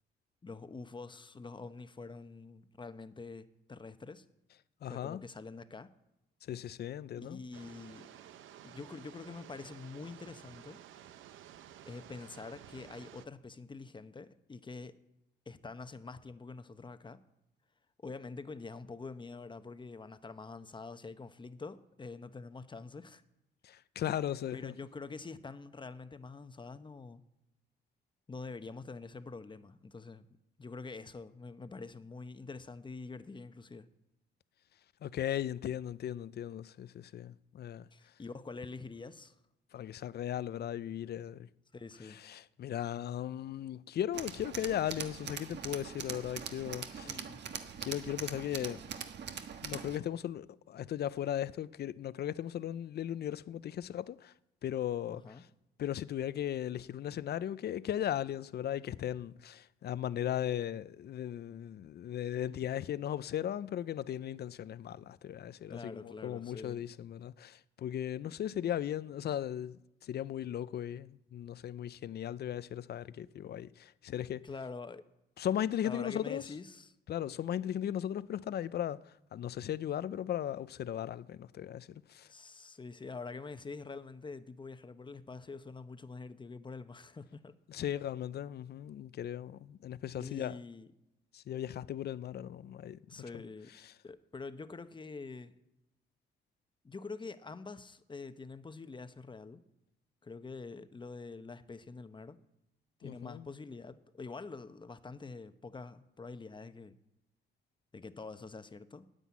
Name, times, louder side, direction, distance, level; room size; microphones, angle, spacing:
voice 1, 0.4-4.2 4.8-5.9 7.2-8.1 8.6-10.8 11.9-14.9 15.5-17.2 18.0-23.2 24.5-27.2 28.3-30.3 30.6-33.9 37.9-39.3 41.7-42.2 47.0-47.4 55.0-55.4 65.7-66.8 74.4-75.1 75.8-76.9 82.3-87.6 90.2-90.9 93.1-93.7 94.0-95.5 96.8-99.6 100.2-102.4 103.0-107.0 107.9-109.1, left 4 dB, 25° left, 0.9 m, -46 dB
voice 2, 4.8-5.2 6.4-7.4 23.6-24.7 35.0-37.9 39.7-41.5 42.0-47.2 47.8-48.8 49.6-54.3 54.6-55.5 55.8-74.4 75.4-76.4 77.1-82.3 87.7-90.6 91.3-93.0 93.3-93.4 93.7-93.9 103.0-103.5, left 10 dB, 55° left, 0.5 m, -37 dB
sound 1, 7.5-13.3, right 11 dB, 80° right, 0.8 m, -53 dB
Tools, 44.1-50.0, right 7 dB, 60° right, 1.3 m, -42 dB
10.0 x 9.2 x 8.4 m
cardioid pair, 90°, 20 cm